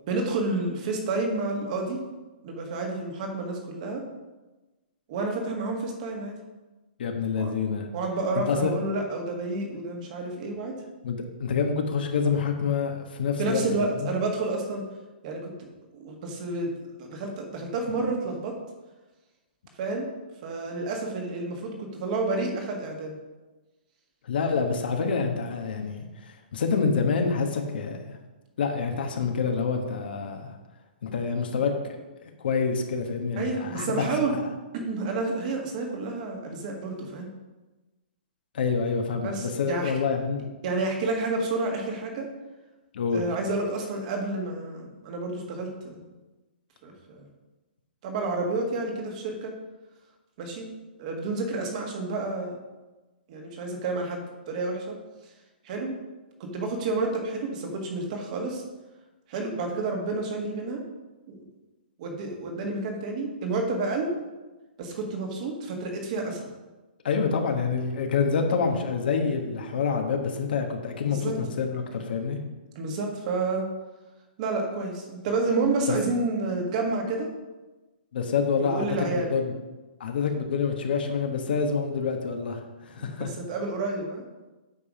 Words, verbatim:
بندخل الفيس تايم مع القاضي، نبقى في عادي في المحاكمه الناس كلها، وانا فاتح معاهم فيس تايم عادي، يا ابن الذين. واقعد بقى انت ارافع واقول له اصلا لا وده بريء وده مش عارف ايه وعادي. انت انت كده ممكن تخش كذا محاكمة في في نفس نفس الوقت الوقت انا بدخل اصلا، يعني كنت بس دخلت دخلتها في مره اتلخبطت، فاهم؟ فللاسف ال- المفروض كنت اطلعه بريء، اخد اعدام. لا لا، بس على فكرة يعني انت يعني، بس انت من زمان حاسك، لا يعني انت احسن من كده، اللي هو انت انت مستواك كويس كده، فاهمني يعني، ايوه بس انا بحاول. بحسب. انا هي اصلا كلها ارزاق برضه، فاهم؟ ايوه ايوه فاهمك، بس بس يعني والله يعني. يعني احكي لك حاجه بسرعه، اخر حاجه. آه قول. عايز اقول لك اصلا قبل ما انا برضو اشتغلت في, في تبع العربيات يعني كده في شركه، ماشي. آه بدون ذكر اسماء عشان بقى يعني مش عايز اتكلم عن حد بطريقه وحشه. حلو. كنت باخد فيها مرتب حلو بس ما كنتش مرتاح خالص. حلو. بعد كده ربنا شالني منها، ودي وداني مكان تاني المرتب اقل، بس كنت مبسوط فترقيت فيها اسرع. ايوه طبعا، يعني كان زاد طبعا، مش زي الحوار على الباب، بس انت كنت اكيد مبسوط بالظبط. نفسيا اكتر، فاهمني. بالظبط. ف لا لا كويس انت، بس المهم بس بس عايزين نتجمع كده بس ياد والله، ونقول قعدتك للعيال. بالدنيا، قعدتك بالدنيا ما تشبعش منها، بس لازم اقوم دلوقتي والله. بس نتقابل قريب، ها؟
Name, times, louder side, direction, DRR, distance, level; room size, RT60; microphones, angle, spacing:
voice 1, 0.0-2.0 2.4-4.0 5.1-6.4 7.4-7.5 7.9-10.8 13.4-14.8 15.2-16.7 17.0-18.6 19.8-20.1 20.4-23.2 33.4-34.4 34.7-37.3 39.2-39.9 40.6-42.3 43.1-46.0 46.8-47.3 48.0-49.5 50.4-50.7 51.0-52.6 53.3-55.0 55.6-56.0 56.4-58.6 59.3-60.8 61.3-61.4 62.0-64.1 64.8-66.5 71.1-71.4 72.8-73.7 74.4-77.3 78.6-79.3 83.0-84.2, right 3 dB, 45° right, 2 dB, 1.9 m, -30 dB
voice 2, 7.0-7.9 8.5-8.7 11.0-13.7 14.0-14.1 24.2-28.2 28.6-30.5 31.0-32.0 32.4-34.4 38.5-40.4 42.9-43.3 67.0-72.4 78.1-78.9 79.1-79.5 80.0-83.3, left 5 dB, 70° left, 3 dB, 1.3 m, -27 dB
8.4 x 4.9 x 5.0 m, 1.1 s
hypercardioid pair, 145°, 5 cm